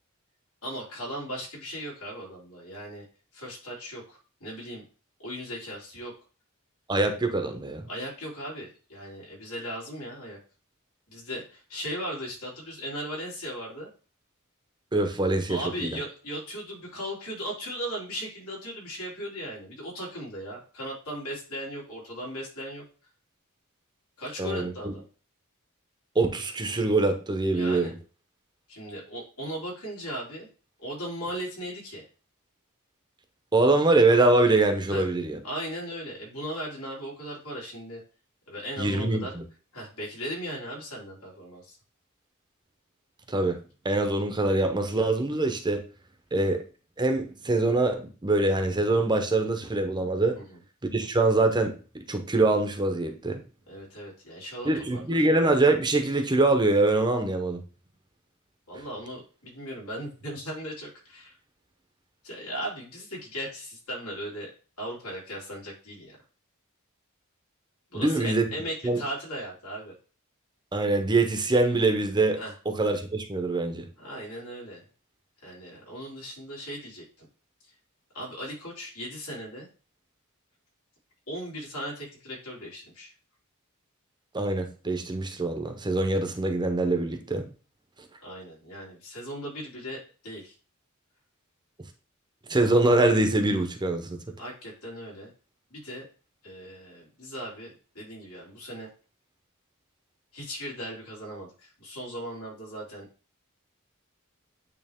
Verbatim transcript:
Ama kalan başka bir şey yok abi adamda. Yani first touch yok. Ne bileyim oyun zekası yok. Ayak yok adamda ya. Ayak yok abi. Yani e, bize lazım ya ayak. Bizde şey vardı işte hatırlıyorsun Ener Valencia vardı. Öf, Valencia çok Abi ya- iyiydi. yatıyordu bir kalkıyordu atıyordu adam bir şekilde atıyordu bir şey yapıyordu yani. Bir de o takımda ya. Kanattan besleyen yok ortadan besleyen yok. Kaç gol attı Yani adam? otuz küsür gol attı Yani diyebiliyorum. şimdi o- ona bakınca abi o adam maliyeti neydi ki? O adam var ya, bedava bile gelmiş Heh, olabilir ya. aynen öyle. E buna verdin abi o kadar para şimdi. Ve en azından yirmi o kadar. milyon. Heh, beklerim yani abi senden performans. Tabii. En az onun kadar yapması lazımdı da işte e, hem sezona böyle, hani sezonun başlarında süre Hı bulamadı. hı. Bir de şu an zaten çok kilo almış vaziyette. Evet evet. Ya Bir inşallah de Türkiye'ye toparlar. gelen acayip bir şekilde kilo alıyor ya, ben onu anlayamadım. Vallahi onu bilmiyorum. Ben ben de çok ya, ya abi bizdeki gerçi sistemler öyle Avrupa ile kıyaslanacak değil ya. Değil Burası mi? em- Bizde emekli tatil hayatı abi. aynen diyetisyen bile bizde Heh, o kadar çalışmıyordur bence. aynen öyle. Yani onun dışında şey diyecektim. Abi Ali Koç yedi senede on bir tane teknik direktör değiştirmiş. Aynen değiştirmiştir valla. Sezon yarısında gidenlerle birlikte. Aynen yani sezonda bir bile değil. Sezonda neredeyse bir buçuk, anasını satayım. Hakikaten öyle. Bir de eee, biz abi dediğin gibi yani bu sene hiçbir derbi kazanamadık. Bu son zamanlarda zaten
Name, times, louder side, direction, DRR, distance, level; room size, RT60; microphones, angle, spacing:
voice 1, 0.6-3.0 3.3-4.8 5.2-6.1 7.9-10.4 11.1-13.9 15.5-22.8 24.2-25.0 27.5-27.9 28.7-30.5 30.8-32.1 34.9-35.1 35.4-38.0 38.5-39.4 39.7-41.8 50.4-50.6 53.7-55.3 58.7-61.4 62.2-64.5 64.8-66.2 67.9-69.9 72.4-72.5 74.0-74.8 75.4-77.3 78.1-79.7 81.3-83.1 88.2-90.5 94.4-95.3 95.7-96.0 96.4-98.9 100.3-103.1, equal, 85° left, -4 dB, 3.5 m, -37 dB
voice 2, 6.9-7.9 14.9-15.9 24.4-24.9 26.1-27.9 33.5-35.4 38.8-39.4 43.3-43.6 43.8-45.8 46.3-46.6 47.0-50.4 50.8-51.8 52.1-53.4 54.6-57.6 67.9-68.5 68.8-69.0 70.7-72.4 72.8-73.8 84.3-87.5 92.5-94.2, right 2 dB, 20° right, 5 dB, 0.8 m, -24 dB
9.0 x 3.1 x 3.6 m, 0.36 s
head